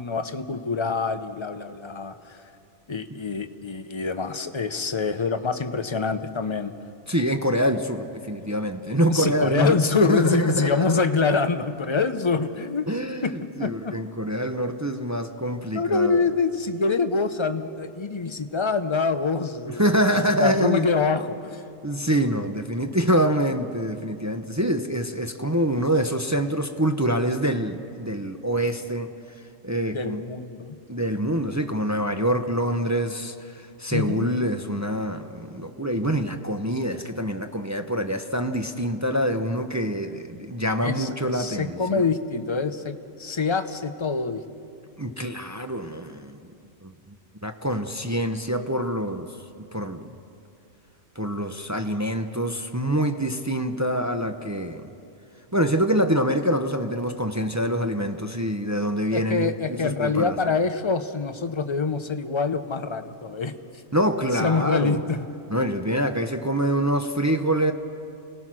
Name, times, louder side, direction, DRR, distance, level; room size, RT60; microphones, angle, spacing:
voice 1, 0.0-2.4 2.9-6.7 9.1-12.9 13.2-13.9 15.7-21.6 29.9-30.8 33.9-34.3 40.8-44.4 59.1-63.5 64.3-65.2, left 4 dB, 25° left, 9 dB, 0.7 m, -25 dB
voice 2, 7.1-11.0 12.9-13.2 13.6-16.2 19.8-20.9 21.8-29.1 29.6-30.2 30.9-33.3 33.8-42.0 45.0-46.4 46.8-46.9 47.4-49.3 49.7-50.1 51.2-54.9 55.5-59.5 59.8-60.4 63.9-65.0 65.5-67.7, equal, 20° right, 6 dB, 0.5 m, -25 dB
29.0 x 18.5 x 6.1 m, 2.7 s
omnidirectional pair, 1.4 m